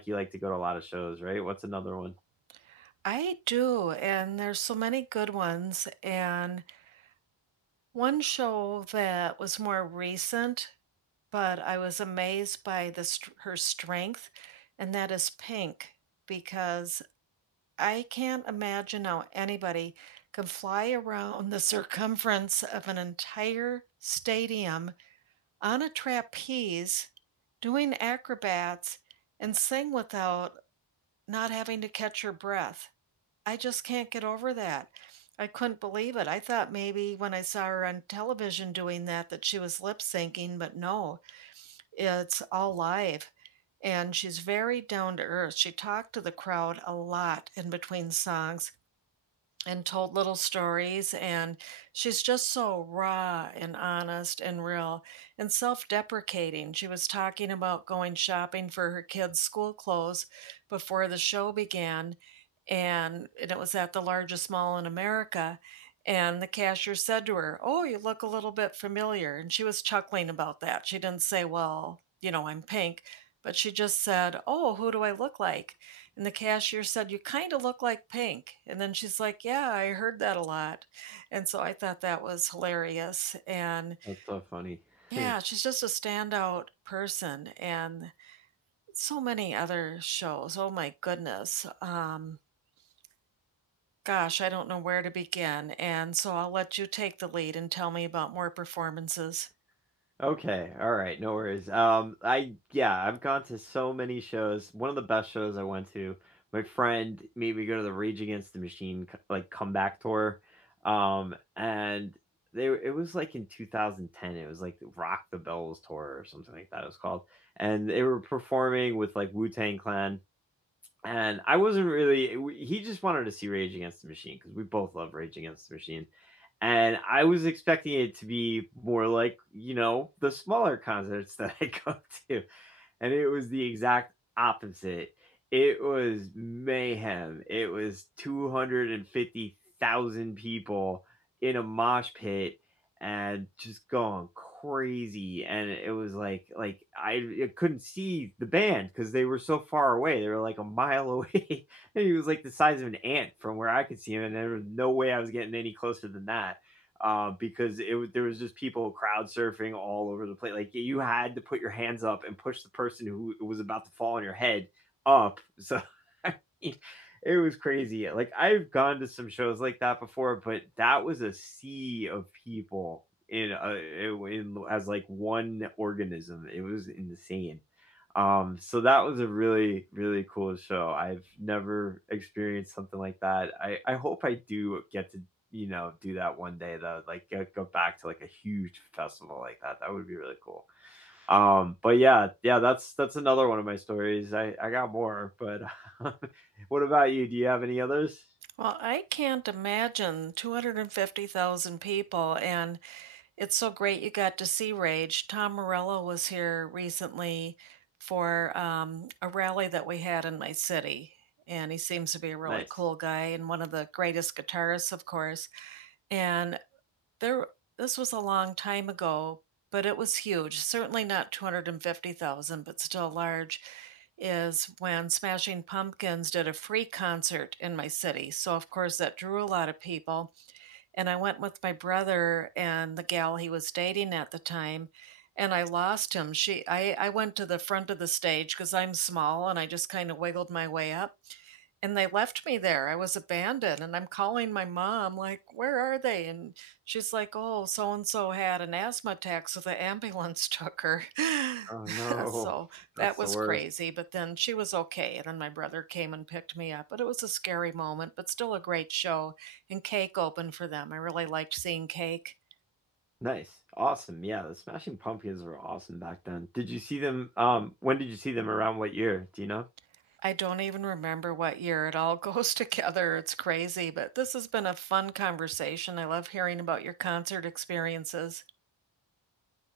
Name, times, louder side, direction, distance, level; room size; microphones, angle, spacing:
voice 1, 0.0-2.1 84.1-84.8 85.2-85.3 100.2-106.1 106.5-110.3 110.8-112.1 112.5-117.2 117.6-120.2 121.0-134.0 134.4-135.1 135.5-139.5 139.8-141.0 141.4-142.5 143.0-156.5 157.0-164.6 165.1-165.3 165.6-165.9 166.2-166.3 166.6-173.0 173.3-177.6 178.1-185.2 185.5-196.5 196.7-198.2 212.5-212.6 251.7-252.5 253.0-253.6 263.2-269.6, right 1 dB, 5° right, 0.9 m, -30 dB
voice 2, 2.7-7.0 7.9-10.7 11.3-15.9 16.3-17.0 17.8-24.9 25.6-27.1 27.6-29.0 29.4-30.5 31.3-32.9 33.5-43.3 43.8-48.7 49.6-72.0 72.2-84.3 85.1-88.4 89.0-92.4 94.1-99.5 198.6-211.1 211.5-216.6 217.2-217.5 217.8-219.4 219.7-262.3 270.2-278.4, right 10 dB, 85° right, 0.7 m, -32 dB
9.0 x 5.7 x 2.2 m
cardioid pair, 45°, 47 cm